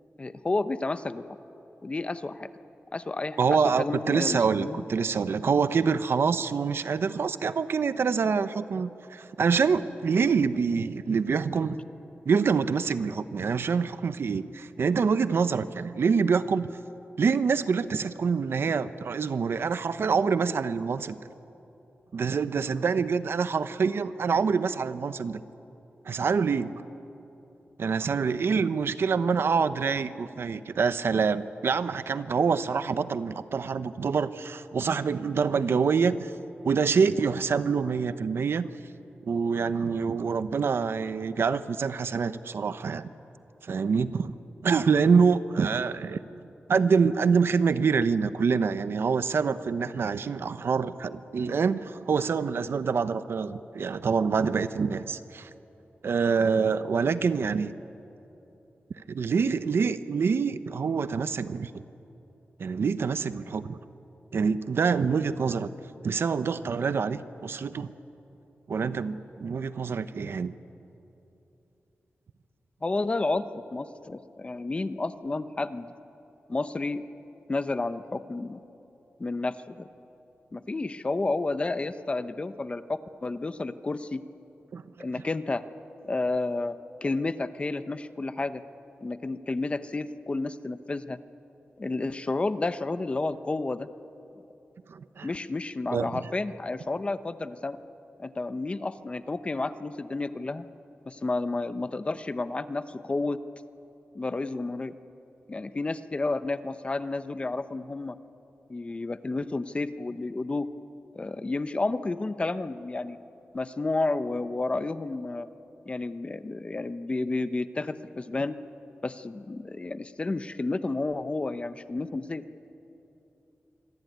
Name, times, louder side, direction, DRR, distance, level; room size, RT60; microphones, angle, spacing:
voice 1, 0.2-1.2 1.8-2.5 2.9-4.8 72.8-75.9 76.5-77.0 77.5-78.6 79.2-79.9 80.5-84.2 85.0-85.6 86.0-86.8 87.0-88.6 89.0-91.2 91.8-93.9 95.2-97.8 98.2-100.6 101.1-103.4 104.1-104.9 105.5-108.1 108.7-110.7 111.1-113.2 113.5-115.5 115.9-118.6 119.0-122.4, left 3 dB, 30° left, 12 dB, 0.8 m, -31 dB
voice 2, 3.4-11.8 12.2-16.7 17.2-21.2 22.1-25.4 26.1-26.8 27.8-36.3 36.6-38.7 39.3-43.1 43.6-44.3 44.6-46.2 46.7-55.5 56.0-57.7 59.1-61.7 62.6-63.8 64.3-65.7 66.0-67.9 68.7-70.5 84.7-84.8 94.9-95.3 95.9-96.1, right 5 dB, 70° right, 12 dB, 0.9 m, -26 dB
26.5 x 23.5 x 9.4 m, 3.0 s
wide cardioid pair, 165°, 4 cm